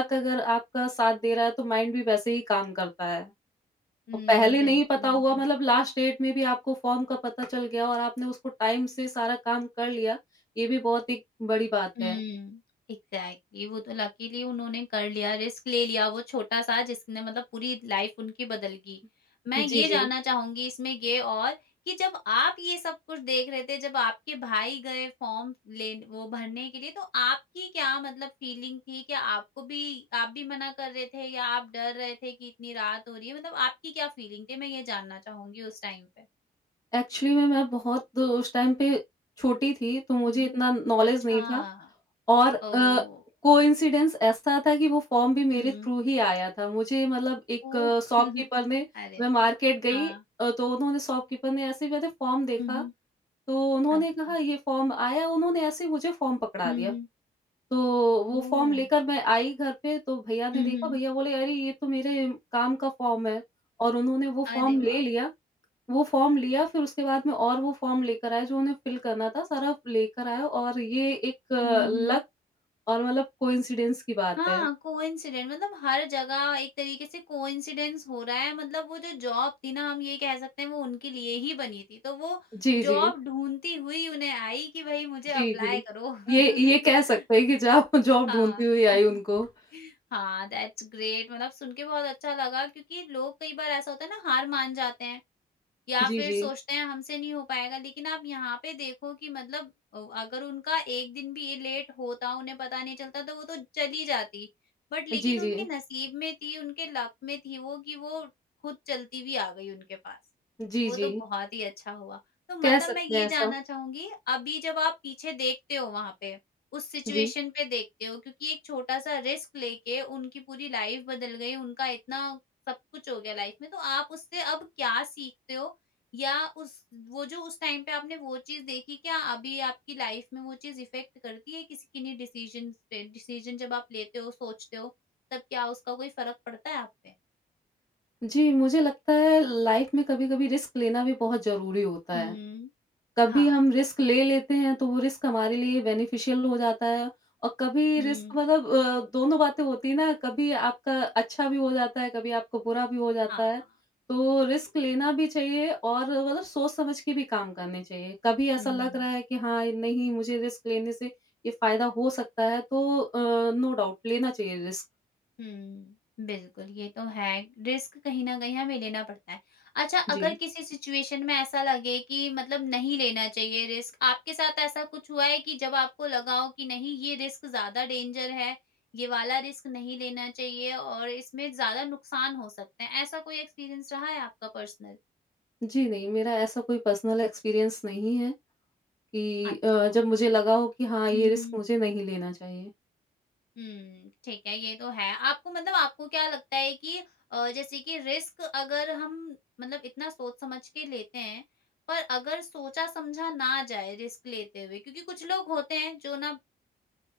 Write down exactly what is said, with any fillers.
अगर आपका साथ दे रहा है तो माइंड भी वैसे ही काम करता है। और हुँ, पहले नहीं पता बिल्कुल। हुआ मतलब लास्ट डेट में भी आपको फॉर्म का पता चल गया और आपने उसको टाइम से सारा काम कर लिया, ये भी बहुत एक बड़ी बात है। हुँ, एग्ज़ैक्टली वो तो लकीली उन्होंने कर लिया, रिस्क ले लिया वो छोटा-सा जिसने मतलब पूरी लाइफ़ उनकी बदल गई। मैं जी, ये जी। जानना चाहूँगी इसमें ये और कि जब आप ये सब कुछ देख रहे थे, जब आपके भाई गए फॉर्म लेन वो भरने के लिए तो आपकी क्या मतलब फीलिंग थी? क्या आपको भी आप भी मना कर रहे थे या आप डर रहे थे कि इतनी रात हो रही है? मतलब आपकी क्या फीलिंग थी? मैं ये जानना चाहूँगी उस टाइम पे? एक्चुअली में मैं बहुत उस टाइम पे छोटी थी, तो मुझे इतना नॉलेज अच्छा, नहीं था और अ, ओह! कोइंसिडेंस ऐसा था कि वो फॉर्म भी मेरे हुँ। थ्रू ही आया था। मुझे मतलब एक ओह! शॉपकीपर ने अरे मैं वाह! मार्केट गई हाँ। अ, तो उन्होंने शॉपकीपर ने ऐसे ही मैंने फॉर्म हुँ, देखा, हुँ। तो उन्होंने कहा अच्छा। ये फॉर्म आया, उन्होंने ऐसे ही मुझे फॉर्म पकड़ा हुँ, दिया। हुँ। तो वो फॉर्म ओह! लेकर मैं आई घर पे तो भैया ने हुँ, देखा, हुँ। भैया बोले, "अरे! ये तो मेरे काम का फॉर्म है" और उन्होंने वो अरे फॉर्म ले वाह! लिया। वो फॉर्म लिया फिर उसके बाद में और वो फॉर्म लेकर आए जो उन्हें फिल करना था, सारा लेकर आए और ये एक हुँ, हुँ। लक और मतलब कोइंसिडेंस की बात है। हाँ, कोइंसिडेंट मतलब हर जगह एक तरीके से कोइंसिडेंस हो रहा है मतलब वो जो जॉब थी ना हम ये कह सकते हैं वो उनके लिए ही बनी थी। तो वो जी, जी। जॉब ढूँढती हुई उन्हें आई कि भई मुझे जी, अप्लाई जी। करो। ये ये कह सकते हैं कि जॉब जॉब ढूँढती हाँ। हुई आई उनको। हाँ, दैट्स ग्रेट मतलब सुन के बहुत अच्छा लगा क्योंकि लोग कई बार ऐसा होता है ना हार मान जाते हैं। या जी, फिर जी। सोचते हैं हमसे नहीं हो पाएगा लेकिन आप यहाँ पे देखो कि मतलब अ, अगर उनका एक दिन भी ये लेट होता उन्हें पता नहीं चलता तो वो तो चली जाती बट जी, लेकिन जी। उनके नसीब में थी उनके लक में थी वो कि वो खुद चलती भी आ गई उनके पास जी, वो जी। तो बहुत ही अच्छा हुआ तो कह मतलब मैं सकते हैं ये ऐसा। जानना चाहूंगी अभी जब आप पीछे देखते हो वहां पे उस जी। सिचुएशन पे देखते हो क्योंकि एक छोटा सा रिस्क लेके उनकी पूरी लाइफ बदल गई उनका इतना सब कुछ हो गया लाइफ में तो आप उससे अब क्या सीखते हो या उस वो जो उस टाइम पे आपने वो चीज़ देखी, क्या अभी आपकी लाइफ में वो चीज़ इफ़ेक्ट करती है किसी किन्हीं डिसीज़न्स पे? डिसीज़न जब आप लेते हो, सोचते हो, तब क्या उसका कोई फ़र्क पड़ता है आप पे? जी, मुझे लगता है लाइफ़ में कभी-कभी रिस्क लेना भी बहुत ज़रूरी होता है। हुँ। कभी हाँ। हम रिस्क ले लेते हैं तो वो रिस्क हमारे लिए बेनिफिशियल हो जाता है और कभी रिस्क हुँ। मतलब अ, दोनों बातें होती हैं ना, कभी आपका अच्छा भी हो जाता है, कभी आपको बुरा भी हो जाता है। हाँ। तो रिस्क लेना भी चाहिए और मतलब सोच समझ के भी काम करने चाहिए। कभी ऐसा लग रहा हुँ। है कि हाँ, नहीं मुझे रिस्क लेने से ये फ़ायदा हो सकता है तो अ, नो डाउट लेना चाहिए रिस्क। हुँ, बिल्कुल, ये तो है। रिस्क कहीं न कहीं हमें लेना पड़ता है। अच्छा अगर जी। किसी सिचुएशन में ऐसा लगे कि मतलब नहीं लेना चाहिए रिस्क, आपके साथ ऐसा कुछ हुआ है कि जब आपको लगा हो कि नहीं ये रिस्क ज़्यादा डेंजर है, ये वाला रिस्क नहीं लेना चाहिए और इसमें ज़्यादा नुकसान हो सकते हैं, ऐसा कोई एक्सपीरियंस रहा है आपका पर्सनल? जी नहीं, मेरा ऐसा कोई पर्सनल एक्सपीरियंस नहीं है कि अ, अच्छा। जब मुझे लगा हो कि हाँ, ये हुँ, रिस्क हुँ। मुझे नहीं लेना चाहिए। हुँ, ठीक है, ये तो है। आपको मतलब आपको क्या लगता है कि अ, जैसे कि रिस्क अगर हम मतलब इतना सोच समझ के लेते हैं, पर अगर सोचा-समझा ना जाए रिस्क लेते हुए क्योंकि कुछ लोग होते हैं जो ना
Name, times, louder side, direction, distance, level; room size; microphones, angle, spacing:
voice 1, 0.0-3.3 4.3-10.2 10.6-12.2 19.6-20.1 36.9-39.0 39.4-41.6 42.3-43.0 43.4-48.8 49.2-50.1 50.4-52.8 53.5-56.9 57.7-63.4 63.8-65.3 65.9-72.2 72.9-74.6 82.5-83.1 85.3-85.8 86.3-89.5 96.1-96.5 105.1-105.7 110.6-111.2 112.6-112.8 113.1-113.5 117.1-117.3 138.2-142.4 143.2-147.1 147.4-153.6 154.1-161.1 161.4-164.8 170.1-170.3 185.6-188.3 189.1-192.7, equal, 20° left, 2.3 m, -26 dB
voice 2, 4.1-5.2 12.0-12.6 13.1-19.0 19.4-21.6 21.9-36.1 40.3-40.5 41.0-41.9 42.6-43.1 45.5-45.9 47.6-48.4 48.9-49.3 49.9-50.2 52.6-52.9 53.9-54.0 56.6-57.1 58.3-58.9 60.5-61.0 64.4-65.0 71.6-72.2 74.4-82.4 82.8-86.8 87.1-87.2 88.3-88.6 89.1-89.2 89.7-95.2 95.9-104.5 104.9-108.3 108.6-110.2 110.8-112.2 112.5-116.4 116.7-122.4 122.7-122.8 123.0-125.7 126.1-131.6 131.9-134.9 135.3-137.1 142.1-142.7 143.3-143.5 148.0-148.4 153.3-153.6 158.6-159.1 165.4-169.4 169.7-178.6 178.9-185.0 189.4-190.0 191.1-191.6 193.6-197.0 197.3-201.4 201.9-206.4, left 5 dB, 70° left, 1.3 m, -32 dB
4.6 x 3.0 x 2.6 m
cardioid pair, 85°, 17 cm